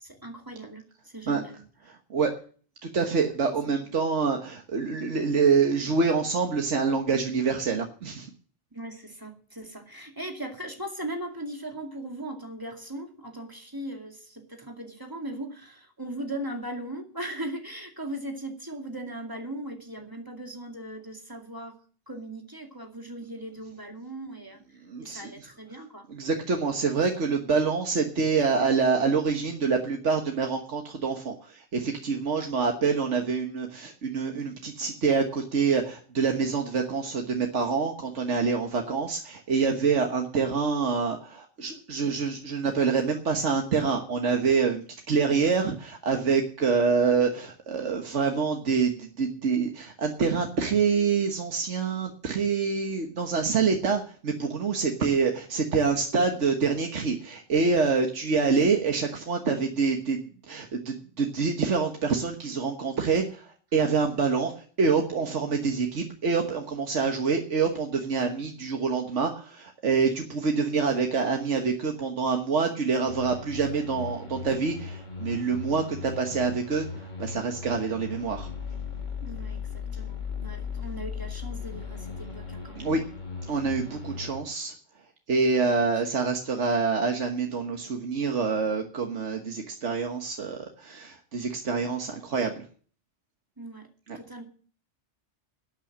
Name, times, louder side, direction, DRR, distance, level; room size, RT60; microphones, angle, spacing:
voice 1, 0.0-1.6 1.9-2.0 3.7-3.9 8.7-21.8 22.1-26.1 79.2-83.0 85.6-85.9 93.6-93.9 94.1-94.4, right 1 dB, 20° right, 3 dB, 2.4 m, -39 dB
voice 2, 2.9-8.3 24.9-25.2 26.1-78.5 82.8-83.0 83.5-84.7 85.3-92.6 94.1-94.2, right 5 dB, 85° right, 3 dB, 1.7 m, -26 dB
sound 1, 73.1-84.4, left 5 dB, 40° left, 2.5 m, -37 dB
12.5 x 8.8 x 7.4 m, 0.43 s
omnidirectional pair, 1.2 m